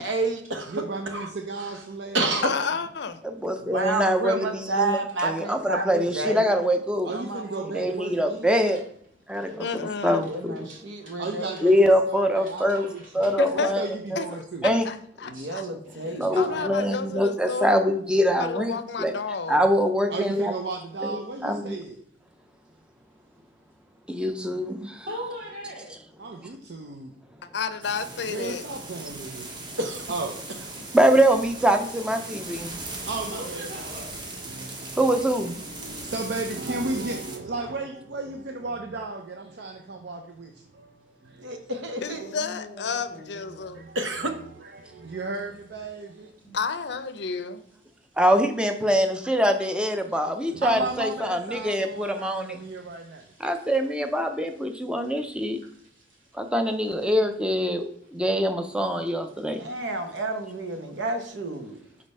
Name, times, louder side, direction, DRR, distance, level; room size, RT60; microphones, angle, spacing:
voice 1, 0.0-1.3 2.1-2.5 3.6-6.5 7.1-7.9 10.3-11.6 15.2-16.8 29.8-30.1 30.8-30.9 41.4-42.3 43.9-44.4 59.6-61.8, right 2 dB, 75° right, 6 dB, 1.0 m, -30 dB
voice 2, 0.7-2.6 7.0-8.7 11.2-14.7 20.1-22.0 26.2-27.1 28.3-29.5 30.1-30.4 33.1-35.0 35.3-41.6 43.5-44.3 44.6-46.3 50.5-53.3, right 3 dB, 60° right, 3 dB, 0.6 m, -35 dB
voice 3, 2.4-3.2 9.6-10.3 13.4-13.7 14.2-14.3 14.9-15.6 16.4-17.8 18.4-19.6 27.5-28.6 42.0-43.8 46.5-47.6, left 5 dB, 60° left, 11 dB, 0.5 m, -31 dB
voice 4, 3.2-7.1 7.7-8.8 9.3-9.6 10.0-10.7 11.6-12.9 13.1-13.8 14.6-14.9 16.0-19.1 19.5-20.5 21.0-21.8 24.1-25.1 30.9-32.8 35.0-35.6 48.2-52.6 53.4-55.6 56.3-59.6, equal, 5° right, 6 dB, 0.5 m, -24 dB
voice 5, 9.3-9.6 10.2-10.4 10.7-11.2 11.6-11.7 12.7-13.4 15.3-15.7 16.3-16.7 25.1-25.9 33.3-34.1 42.1-43.7 44.8-44.9 46.4-46.6 51.9-53.7 55.2-56.5 59.4-59.9, equal, 45° right, -3 dB, 2.2 m, -43 dB
sound 1, 27.8-37.4, right 2 dB, 25° right, 1.0 m, -39 dB
5.1 x 4.2 x 5.4 m, 0.63 s
head